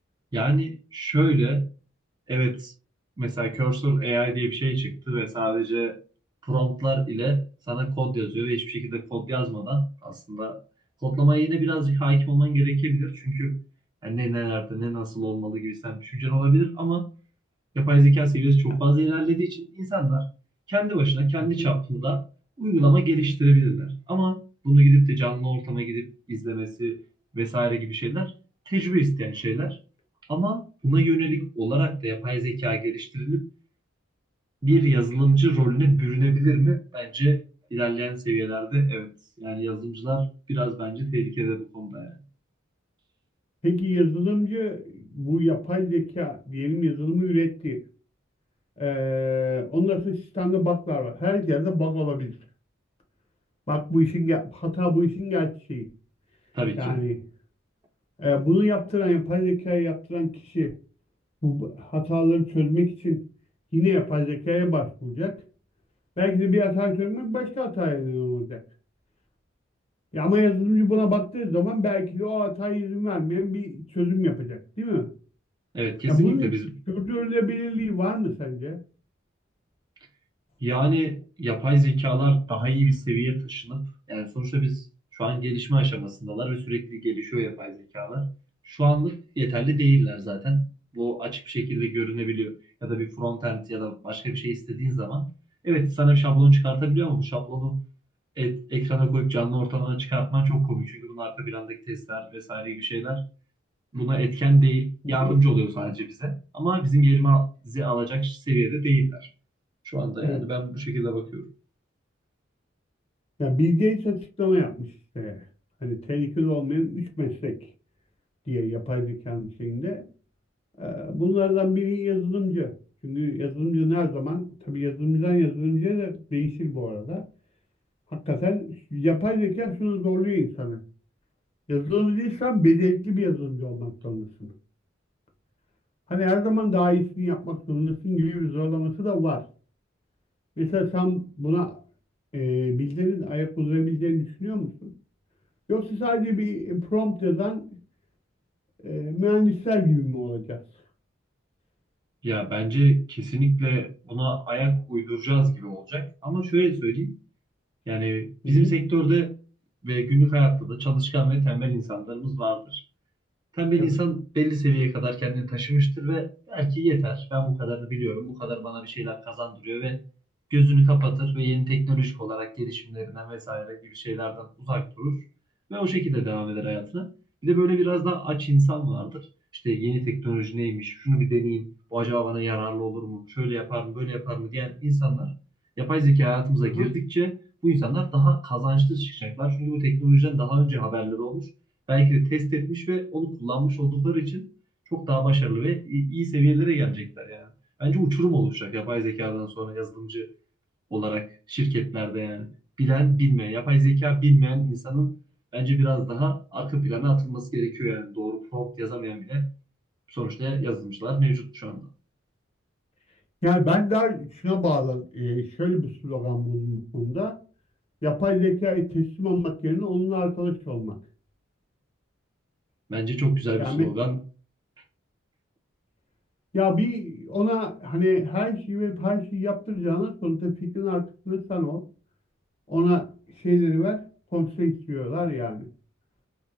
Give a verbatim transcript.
Yani şöyle, evet, mesela Cursor A I diye bir şey çıktı ve sadece promptlar ile sana kod yazıyor ve hiçbir şekilde kod yazmadan aslında kodlamaya yine birazcık hakim olman gerekebilir. Çünkü yani ne nerede ne nasıl olmalı gibi sen düşüncen olabilir ama yapay zeka seviyesi çok fazla ilerlediği için insanlar kendi başına, kendi çapında uygulama geliştirebilirler. Ama bunu gidip de canlı ortama gidip izlemesi vesaire gibi şeyler tecrübe isteyen şeyler. Ama buna yönelik olarak da yapay zeka geliştirilip bir yazılımcı rolüne bürünebilir mi? Bence ilerleyen seviyelerde evet. Yani yazılımcılar biraz bence tehlikede bu konuda yani. Peki yazılımcı bu yapay zeka diyelim yazılımı üretti. Ee, ondan sonra sistemde bug'lar var. Her yerde bug olabilir. Bak bu işin hata bu işin gerçeği. Tabii ki. Yani e, bunu yaptıran, yapay zekayı yaptıran kişi bu hataları çözmek için yine yapay zekaya başvuracak. Belki de bir hata çözmek başka hataya neden olacak. Ya ama yazılımcı buna baktığı zaman belki de o hataya izin vermeyen bir çözüm yapacak, değil mi? Evet, kesinlikle bizim. Sürdürülebilirliği var mı sence? Yani yapay zekalar daha iyi bir seviyeye taşınıp, yani sonuçta biz şu an gelişme aşamasındalar ve sürekli gelişiyor yapay zekalar. Şu anlık yeterli değiller zaten. Bu açık bir şekilde görünebiliyor. Ya da bir frontend ya da başka bir şey istediğin zaman evet sana bir şablon çıkartabiliyor ama bu şablonu et, ekrana koyup canlı ortamına çıkartman çok komik. Çünkü bunun arka plandaki testler vesaire gibi şeyler buna etken değil. Yardımcı oluyor sadece bize. Ama bizim yerimizi alacak seviyede değiller. Şu anda yani ben bu şekilde bakıyorum. Ya Bill Gates açıklama yapmış işte. Hani tehlikeli olmayan üç meslek diye yapay zekanın şeyinde. Bunlardan biri yazılımcı. Çünkü yazılımcı her zaman, tabii yazılımcıdan yazılımcıya da değişir bu arada. Hakikaten yapay zeka şunu zorluyor insanı. Yazılımcıysan becerikli bir yazılımcı olmak zorundasın. Hani her zaman daha iyisini yapmak zorundasın gibi bir zorlaması da var. Mesela sen buna e, bizlerin ayak uydurabileceğini düşünüyor musun? Yoksa sadece bir prompt yazan e, mühendisler gibi mi olacağız? Ya bence kesinlikle buna ayak uyduracağız gibi olacak. Ama şöyle söyleyeyim. Yani bizim sektörde ve günlük hayatta da çalışkan ve tembel insanlarımız vardır. Tembel evet. insan belli seviyeye kadar kendini taşımıştır ve belki yeter. Ben bu kadarını biliyorum. Bu kadar bana bir şeyler kazandırıyor ve gözünü kapatır ve yeni teknolojik olarak gelişimlerinden vesaire gibi şeylerden uzak durur. Ve o şekilde devam eder hayatına. Bir de böyle biraz daha aç insan vardır. İşte yeni teknoloji neymiş, şunu bir deneyeyim, bu acaba bana yararlı olur mu, şöyle yapar mı, böyle yapar mı diyen insanlar yapay zeka hayatımıza girdikçe bu insanlar daha kazançlı çıkacaklar. Çünkü bu teknolojiden daha önce haberleri olmuş, belki de test etmiş ve onu kullanmış oldukları için çok daha başarılı ve iyi seviyelere gelecekler yani. Bence uçurum oluşacak yapay zekadan sonra yazılımcı olarak şirketlerde yani. Bilen, bilmeyen, yapay zeka bilmeyen insanın bence biraz daha arka plana atılması gerekiyor yani. Doğru prompt yazamayan bile sonuçta yazılımcılar mevcut şu anda. Yani ben daha şuna bağlı, şöyle bir slogan buldum bu konuda. Yapay zekayı teslim olmak yerine onunla arkadaş olmak. Bence çok güzel bir yani, slogan. Ya bir ona hani her şeyi ve her şeyi yaptıracağına sonuçta fikrin arkasında sen ol. Ona şeyleri ver, konsey istiyorlar yani.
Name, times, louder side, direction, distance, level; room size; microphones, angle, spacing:
voice 1, 0.3-1.7 2.3-2.7 3.2-6.0 6.4-10.6 11.0-13.6 14.0-17.1 17.7-20.3 20.7-22.2 22.6-27.0 27.3-28.3 28.7-29.8 30.3-33.5 34.6-37.4 37.7-39.1 39.4-42.1 56.5-57.0 75.7-76.7 80.6-84.9 85.1-88.3 88.6-90.6 90.9-92.5 92.8-95.3 95.6-97.8 98.4-103.2 103.9-109.3 109.8-111.5 152.2-157.2 157.9-159.4 159.8-162.8 163.6-170.0 170.5-175.2 175.7-177.1 177.4-179.3 179.5-185.3 185.8-187.4 187.6-191.5 191.9-194.5 194.9-197.5 197.8-200.3 200.9-202.5 202.8-205.1 205.5-209.5 210.1-211.9 222.9-224.2, right 2 dB, 20° right, 0.4 m, -24 dB
voice 2, 21.4-21.7 43.6-47.8 48.8-52.3 53.7-55.9 56.8-57.2 58.2-60.3 60.5-60.7 61.4-63.2 63.7-65.4 66.2-68.6 70.1-75.1 76.1-76.5 76.9-78.8 105.0-105.3 110.2-110.4 113.4-114.9 115.1-115.4 115.8-117.6 118.5-120.0 120.8-122.8 123.0-127.2 128.3-130.8 131.7-134.5 136.1-139.4 140.6-141.7 142.3-144.9 145.7-147.6 148.8-150.6 158.4-158.7 163.8-164.0 186.6-186.9 213.4-217.4 218.0-221.0 223.6-223.9 226.5-231.8 232.7-233.1 233.4-234.0 234.3-235.7, left 1 dB, 30° left, 0.6 m, -25 dB
2.8 x 2.0 x 2.4 m
head